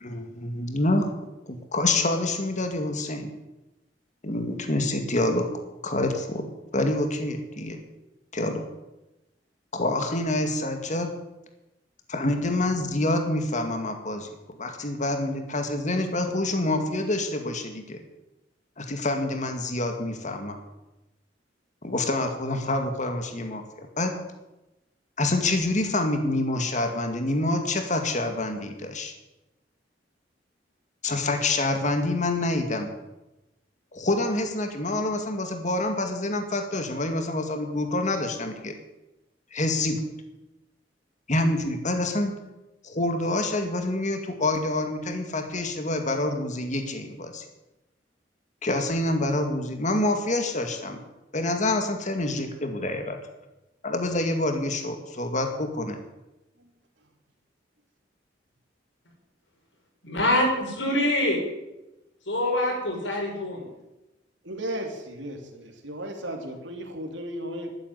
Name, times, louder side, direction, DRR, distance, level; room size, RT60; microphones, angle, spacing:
voice 1, 0.0-1.1 1.5-3.3 4.2-5.5 5.8-6.4 6.7-7.8 8.3-8.6 9.7-11.1 12.1-14.3 14.6-18.0 18.8-20.6 21.8-24.2 25.2-29.1 31.0-32.9 33.9-38.7 39.5-40.0 41.3-42.4 42.8-47.4 48.6-51.0 51.3-53.2 53.8-56.0, left 2 dB, 40° left, 5 dB, 2.1 m, -27 dB
voice 2, 60.0-61.4 62.3-63.7, left 1 dB, 85° left, 1 dB, 5.7 m, -25 dB
voice 3, 64.4-67.8, right 1 dB, 85° right, 2 dB, 2.9 m, -35 dB
12.0 x 10.5 x 9.8 m, 0.98 s
head